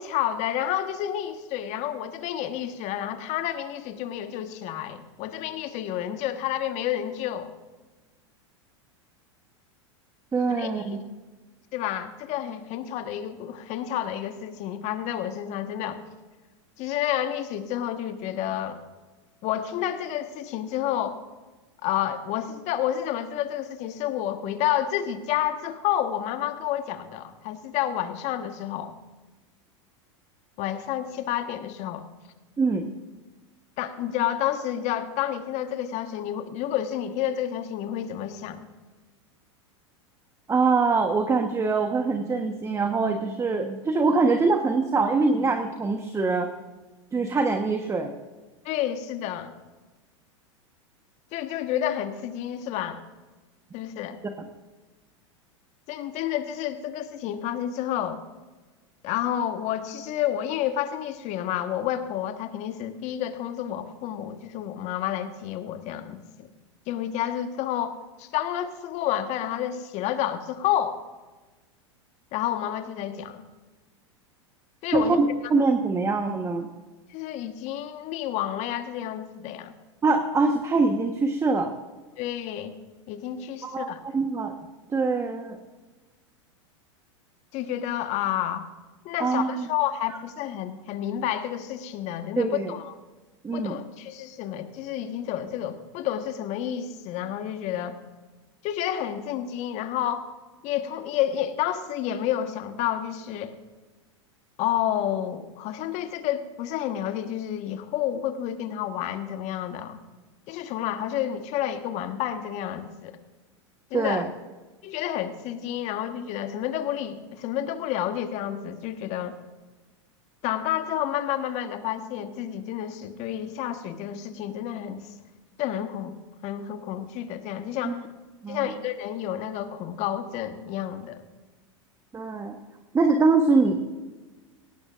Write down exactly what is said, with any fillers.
巧的，然后就是溺水，然后我这边也溺水了，然后他那边溺水就没有救起来，我这边溺水有人救，他那边没有人救，对，是吧？这个很很巧的一个很巧的一个事情发生在我身上，真的。其实那样溺水之后就觉得，我听到这个事情之后，呃，我是在我是怎么知道这个事情？是我回到自己家之后，我妈妈跟我讲的，还是在晚上的时候，晚上七八点的时候，嗯，当你知道当时你知道，当你听到这个消息，你会如果是你听到这个消息，你会怎么想？啊，我感觉我会很震惊，然后就是就是我感觉真的很巧，因为你俩是同时，就是差点溺水。对，是的，就就觉得很吃惊，是吧？是不是？对。真真的就是这个事情发生之后，然后我其实我因为发生溺水了嘛，我外婆她肯定是第一个通知我父母，就是我妈妈来接我这样子。接回家之后，刚刚吃过晚饭，然后在洗了澡之后，然后我妈妈就在讲，对我就觉得后面怎么样了呢？就是已经溺亡了呀，这个样子的呀。啊啊！是他已经去世了。对，已经去世了。啊，对。就觉得啊，那小的时候还不是很很明白这个事情的，真的不懂。不懂去是什么，就是已经走了这个，不懂是什么意思，然后就觉得就觉得很震惊，然后也通也也当时也没有想到，就是哦，好像对这个不是很了解，就是以后会不会跟他玩怎么样的，就是从来好像你缺了一个玩伴这个样子，真的就觉得很吃惊，然后就觉得什么都不理，什么都不了解这样子，就觉得。长大之后，慢慢慢慢的发现自己真的是对下水这个事情真的很是很恐很很恐惧的，这样就像就像一个人有那个恐高症一样的。对，但是当时你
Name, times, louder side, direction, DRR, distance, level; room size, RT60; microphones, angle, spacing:
voice 1, 0.0-7.5 10.5-11.0 11.7-16.0 16.8-18.8 19.4-21.2 21.8-29.0 30.6-32.1 33.8-38.7 48.6-49.5 51.3-53.0 53.7-54.2 55.9-58.2 59.0-66.5 66.9-71.0 72.3-73.4 74.8-75.2 77.1-79.7 82.2-82.7 83.1-84.0 87.5-88.7 89.0-92.9 93.5-98.0 98.6-100.3 100.6-103.5 104.6-110.0 110.5-113.2 113.9-114.2 114.8-119.3 120.4-125.1 125.6-126.2 126.4-128.0 128.5-131.2, left 11 dB, 45° left, 8 dB, 1.4 m, -30 dB
voice 2, 10.3-11.0 32.6-32.8 40.5-46.5 47.1-48.1 74.9-76.7 80.0-81.7 83.6-84.5 84.9-85.6 89.2-89.7 92.4-92.7 93.4-93.8 113.9-114.3 127.8-127.9 128.4-128.7 132.1-132.5 132.9-133.8, right 4 dB, 20° right, 5 dB, 1.2 m, -23 dB
18.5 x 17.5 x 2.5 m, 1.2 s
hypercardioid pair, 95°, 16 cm